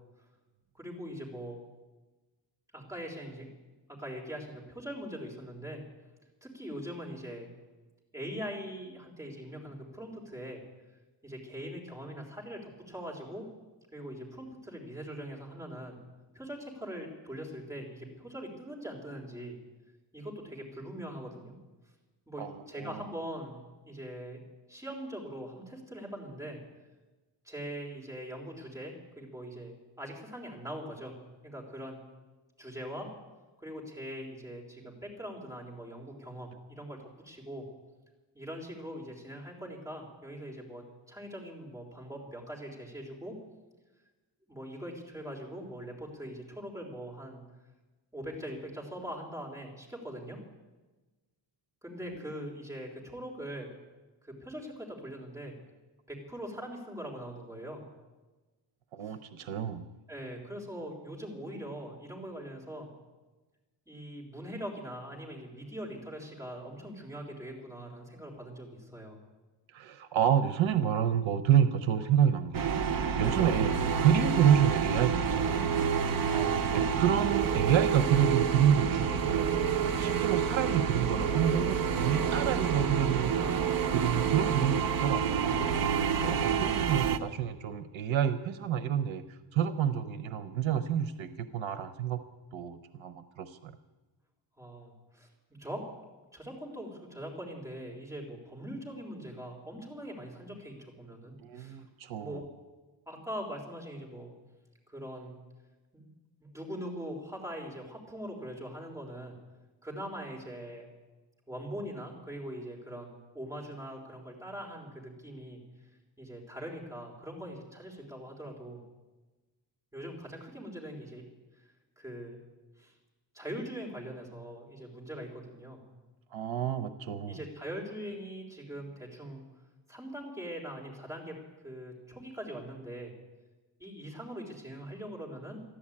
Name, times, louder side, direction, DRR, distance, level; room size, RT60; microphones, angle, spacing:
voice 1, 0.7-1.6 2.7-3.7 4.0-5.8 6.4-7.5 8.1-10.6 11.2-13.5 13.9-16.0 16.3-19.6 20.1-21.5 22.3-23.6 23.9-24.4 24.7-26.6 27.4-31.2 31.4-32.0 32.6-33.1 33.6-37.7 38.3-43.4 44.5-47.4 48.1-50.4 51.8-53.7 54.2-55.5 56.1-57.8 59.0-59.1 60.1-62.9 63.9-69.2 73.2-73.5 76.3-76.9 85.4-86.4 94.6-95.3 95.6-95.8 96.3-101.8 102.2-102.5 103.1-104.3 104.9-105.3 105.9-106.1 106.4-109.4 109.8-110.9 111.5-115.6 116.2-118.8 119.9-121.2 122.0-122.4 122.8-122.9 123.3-125.8 127.3-129.4 129.9-131.4 131.6-133.1 133.8-135.6, equal, 5° right, -2 dB, 3.6 m, -42 dB
voice 2, 22.4-23.0 52.1-52.3 58.9-59.9 69.7-76.0 76.7-83.4 83.9-85.5 86.3-89.2 89.5-92.2 92.5-93.7 101.4-102.4 126.3-127.4, right 9 dB, 75° right, 12 dB, 0.9 m, -29 dB
sound 1, 72.5-87.2, right 7 dB, 45° right, 0.8 m, -28 dB
13.5 x 11.5 x 8.6 m, 1.2 s
wide cardioid pair, 155°, 47 cm